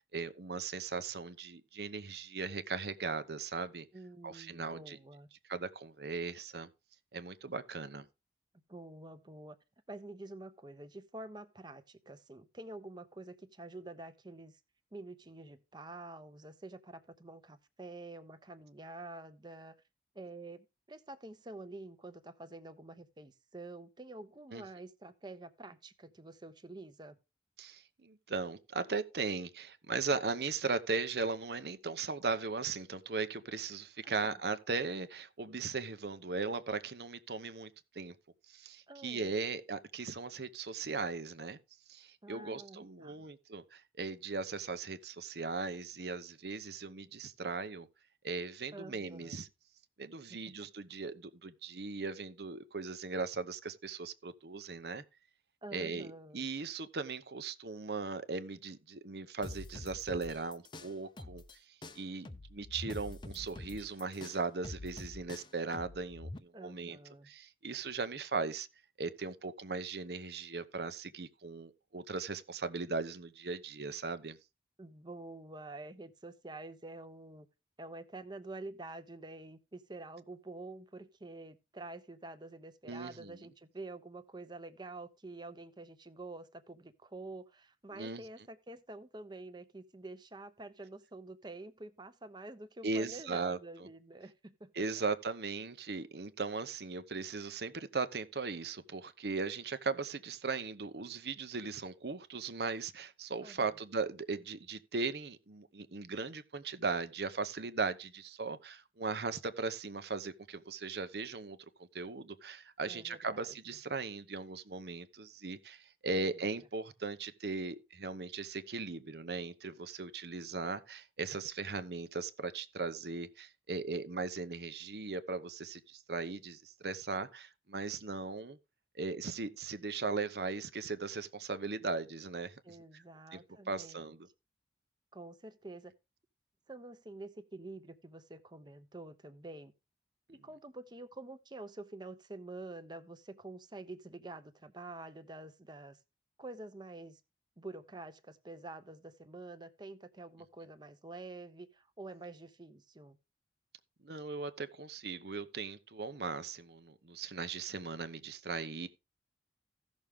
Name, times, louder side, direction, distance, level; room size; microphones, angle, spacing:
voice 1, 0.1-3.9 4.2-5.0 5.5-6.7 7.1-8.0 24.5-24.6 27.6-38.1 38.5-41.6 41.9-47.9 48.2-49.5 50.0-55.0 55.7-56.1 56.3-61.4 61.9-67.0 67.2-68.7 69.0-74.4 82.9-83.4 87.9-88.2 92.8-93.6 94.7-128.6 128.9-132.5 132.9-133.0 133.3-133.4 133.7-134.3 154.0-158.9, right 4 dB, 65° right, 0.8 m, -38 dB
voice 2, 3.9-5.3 8.7-9.6 9.9-14.6 14.9-19.7 20.1-27.2 34.0-34.3 38.9-39.3 42.2-43.3 48.7-49.4 50.3-50.4 55.6-56.5 66.5-67.3 74.8-77.5 77.8-94.7 103.4-103.8 112.8-113.6 132.6-134.1 135.1-135.9 136.7-139.7 140.3-146.0 146.4-147.2 147.6-153.2, right 2 dB, 25° right, 0.8 m, -48 dB
sound 1, 59.4-61.5 61.8-66.4, left 2 dB, 25° left, 0.7 m, -46 dB
15.5 x 6.3 x 3.6 m
head